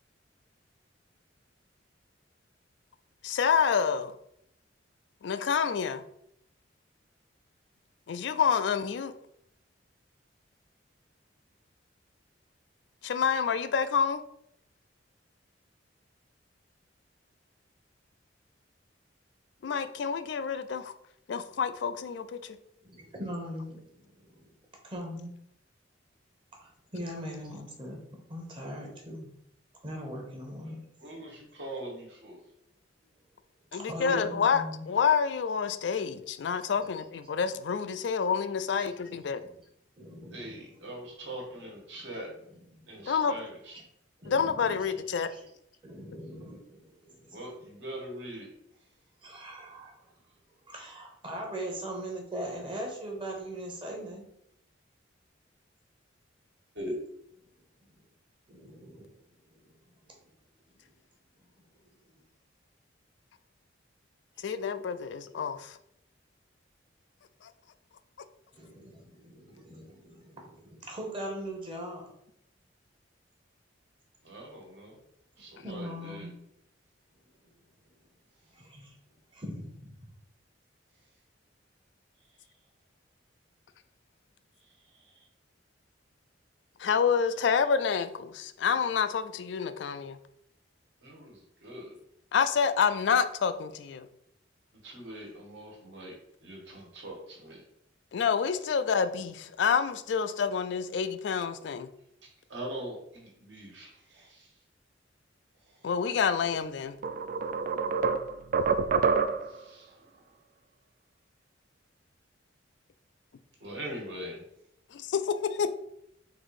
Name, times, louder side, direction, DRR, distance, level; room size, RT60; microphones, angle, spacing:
voice 1, 3.2-4.1 5.2-6.0 8.1-9.1 13.0-14.2 19.6-20.9 21.3-22.6 33.7-39.4 43.1-43.3 44.2-45.3 64.4-65.8 67.4-67.5 86.8-90.2 92.3-94.1 98.1-101.9 105.8-107.0 114.9-115.7, left 6 dB, 65° left, 11 dB, 0.4 m, -28 dB
voice 2, 22.8-24.5 24.8-25.3 26.5-29.3 29.8-30.9 33.7-34.9 36.8-36.9 38.8-39.2 40.0-40.9 42.0-42.1 42.7-43.1 43.7-43.8 44.2-45.0 45.3-45.4 45.8-47.4 49.2-49.9 50.7-54.3 57.9-58.0 58.5-59.1 59.5-59.7 68.5-72.1 75.6-76.3 78.5-78.9 79.3-79.9, equal, 30° right, 1 dB, 1.0 m, -40 dB
voice 3, 31.0-32.4 40.3-42.3 42.9-43.8 47.3-48.5 56.7-56.9 74.2-75.0 75.4-76.3 84.9-85.2 91.0-91.9 94.8-96.1 96.4-97.6 102.2-104.5 105.7-105.9 109.5-110.1 113.6-114.4, right 1 dB, 70° right, -2 dB, 1.5 m, -42 dB
sound 1, 106.4-106.6 107.0-109.6, right 5 dB, 45° right, 0.3 m, -27 dB
4.0 x 2.6 x 4.7 m, 0.73 s
head